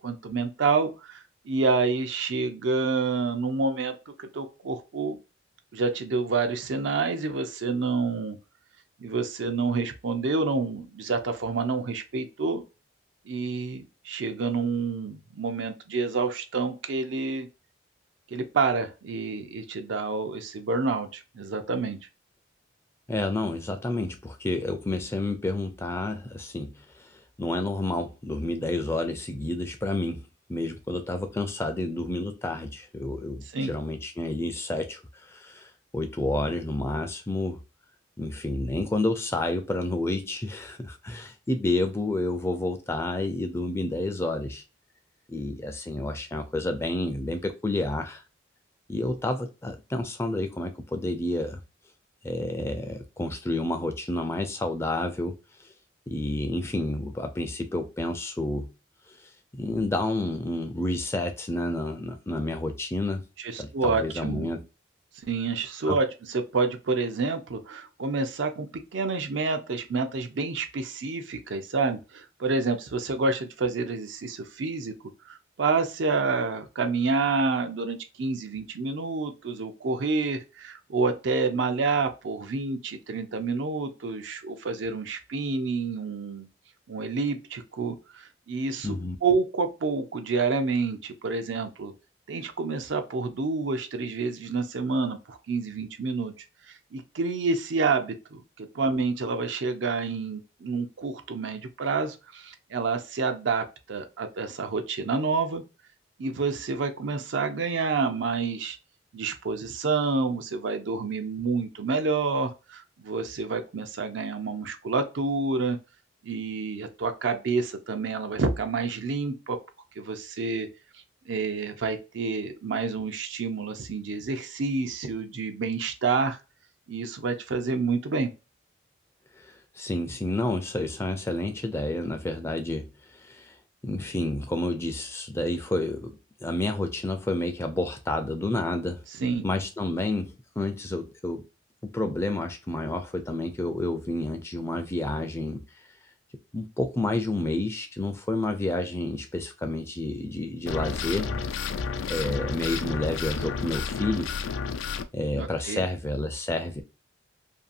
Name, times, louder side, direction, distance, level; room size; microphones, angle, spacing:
voice 1, 0.0-1.2 1.5-5.2 5.7-8.4 9.0-12.6 13.3-17.5 18.3-22.0 33.5-33.7 63.4-64.5 65.2-74.9 75.3-86.5 86.9-91.9 92.3-96.3 96.9-105.6 106.2-108.8 109.1-115.8 116.2-119.6 120.0-120.7 121.3-126.4 126.9-128.3 139.2-139.4 155.4-155.8, right 4 dB, 80° right, 0.5 m, -28 dB
voice 2, 23.1-30.2 30.5-37.6 38.2-44.6 45.3-48.2 48.9-51.6 52.2-55.7 56.1-58.7 59.1-63.2 63.6-64.7 65.9-66.0 88.8-89.2 129.4-133.6 133.8-139.0 139.4-141.4 141.9-145.6 146.5-151.4 152.1-154.3 155.1-156.8, left 2 dB, 15° left, 0.3 m, -30 dB
sound 1, 150.7-155.0, left 6 dB, 90° left, 0.3 m, -31 dB
2.7 x 2.6 x 2.4 m
head